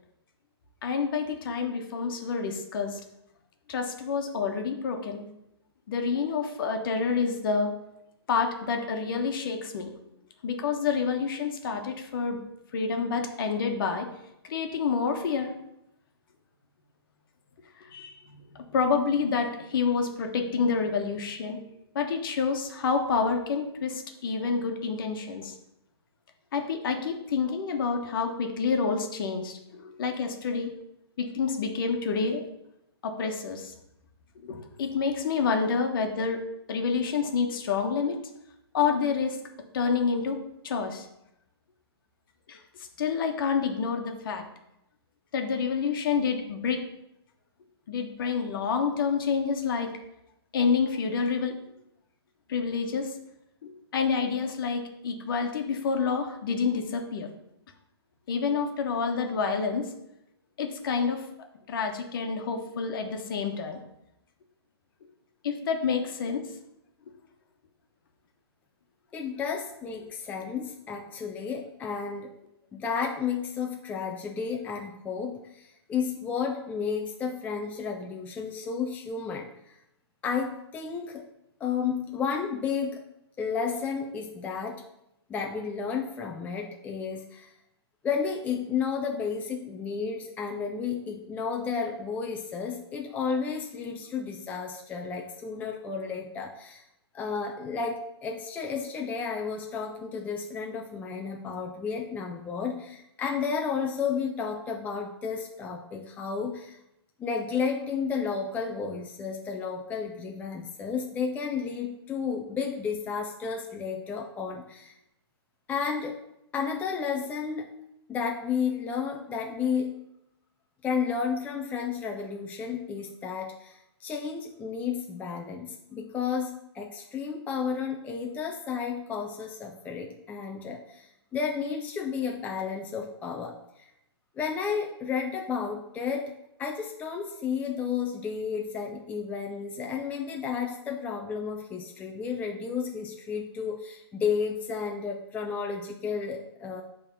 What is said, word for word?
And by the time reforms were discussed, trust was already broken. The reign of uh, terror is the part that really shakes me because the revolution started for freedom but ended by creating more fear. Probably that he was protecting the revolution, but it shows how power can twist even good intentions. I, pe- I keep thinking about how quickly roles changed. Like yesterday, victims became today oppressors. It makes me wonder whether revolutions need strong limits or they risk turning into chores. Still, I can't ignore the fact that the revolution did bring, did bring long-term changes like ending feudal revol- privileges and ideas like equality before law didn't disappear. Even after all that violence, it's kind of tragic and hopeful at the same time. If that makes sense. It does make sense, actually, and that mix of tragedy and hope is what makes the French Revolution so human. I think um, one big lesson is that that we learn from it is when we ignore the basic needs and when we ignore their voices, it always leads to disaster, like sooner or later. Uh, like yesterday, yesterday, I was talking to this friend of mine about Vietnam War, and there also we talked about this topic how neglecting the local voices, the local grievances, they can lead to big disasters later on. And another lesson that we learn that we can learn from French Revolution is that change needs balance because extreme power on either side causes suffering and uh, there needs to be a balance of power. When I read about it, I just don't see those dates and events, and maybe that's the problem of history. We reduce history to dates and uh, chronological. Uh,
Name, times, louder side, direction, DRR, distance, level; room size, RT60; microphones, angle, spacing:
voice 1, 0.8-3.0 3.7-5.2 5.9-7.7 8.3-9.9 10.4-12.4 12.7-14.1 14.4-15.5 17.8-21.6 21.9-25.5 26.5-30.7 31.2-32.4 33.0-33.7 34.4-36.4 36.7-38.2 38.7-39.4 39.7-40.4 40.6-41.1 42.5-44.4 45.3-46.8 47.9-49.9 50.5-51.5 52.5-53.1 53.6-57.3 58.3-59.9 60.6-61.2 61.7-63.8 65.4-66.4, left 5 dB, 55° left, 4 dB, 1.1 m, -28 dB
voice 2, 69.1-72.3 72.7-79.7 80.2-81.2 81.6-83.0 83.4-84.8 85.3-87.5 88.0-96.8 97.1-106.8 107.2-114.9 115.7-116.2 116.5-117.7 118.1-120.0 120.8-133.9 134.4-136.3 136.6-146.8, left 6 dB, 10° left, 1 dB, 0.5 m, -32 dB
7.1 x 3.5 x 5.3 m, 0.83 s
hypercardioid pair, 130°, 14 cm